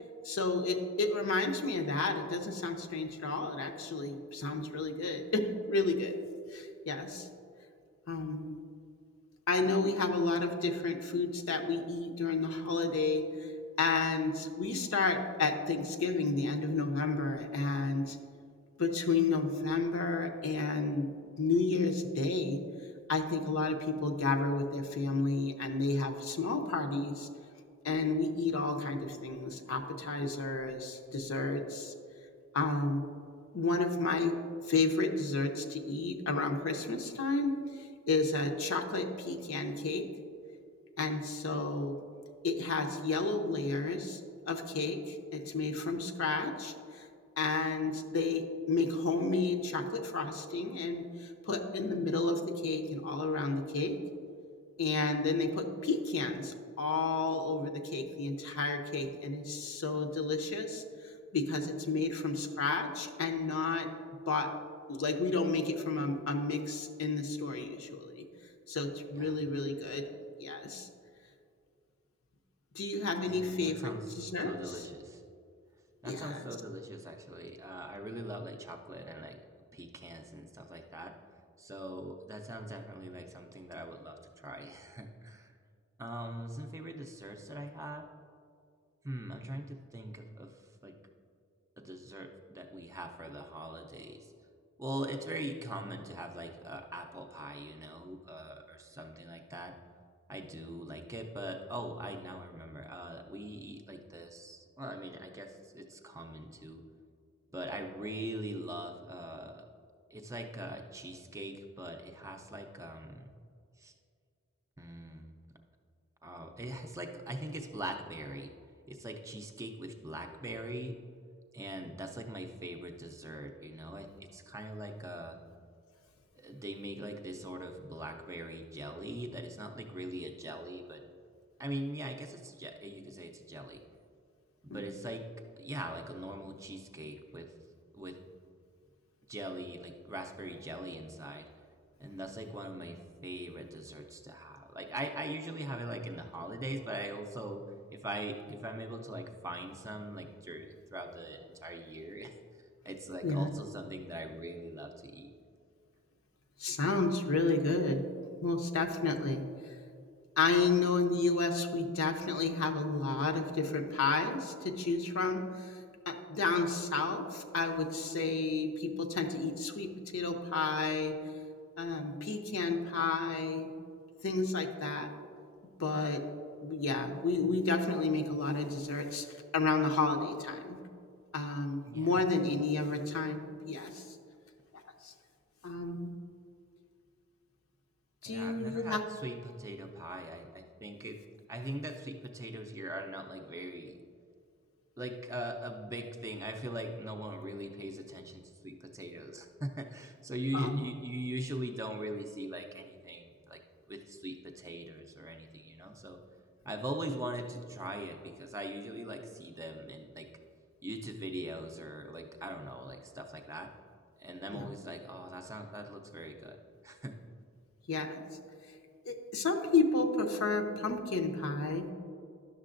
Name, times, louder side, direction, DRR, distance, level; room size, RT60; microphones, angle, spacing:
voice 1, 0.2-6.1 6.5-7.3 8.1-8.5 9.5-13.5 13.8-18.2 18.8-21.1 21.4-22.6 23.1-27.3 27.8-31.9 32.5-33.0 33.5-34.3 34.7-40.1 41.0-41.9 42.4-44.2 44.5-47.1 47.4-54.0 54.8-60.8 61.3-63.9 64.3-64.6 64.9-68.3 68.7-70.0 70.4-70.9 72.7-73.9 74.2-74.9 76.0-76.5 134.7-134.8 153.2-153.5 156.6-158.0 158.4-159.7 160.4-165.8 166.1-171.1 171.8-173.7 174.2-175.1 175.8-176.2 176.6-179.3 179.5-180.8 181.3-184.0 185.0-185.1 185.6-186.1 188.2-189.0 200.5-200.9 214.5-214.7 217.9-218.2 219.1-221.9, left 3 dB, 80° left, 4 dB, 0.7 m, -31 dB
voice 2, 73.2-75.2 76.0-79.4 79.7-81.1 81.6-85.5 86.0-88.1 89.0-91.0 91.8-94.3 94.8-99.7 100.3-106.8 107.5-109.7 110.1-113.3 113.8-113.9 114.8-115.3 116.2-118.5 118.9-120.9 121.5-125.4 126.3-131.0 131.6-133.8 134.6-135.2 135.6-137.5 137.9-138.2 139.3-141.5 142.0-147.6 147.9-152.3 152.8-155.3 181.9-182.6 188.2-191.2 191.5-194.0 195.0-203.6 203.9-206.2 206.6-210.3 210.8-213.7 214.2-216.6 216.8-217.1, right 1 dB, 15° right, 4 dB, 0.4 m, -42 dB
11.0 x 6.5 x 2.5 m, 2.3 s
head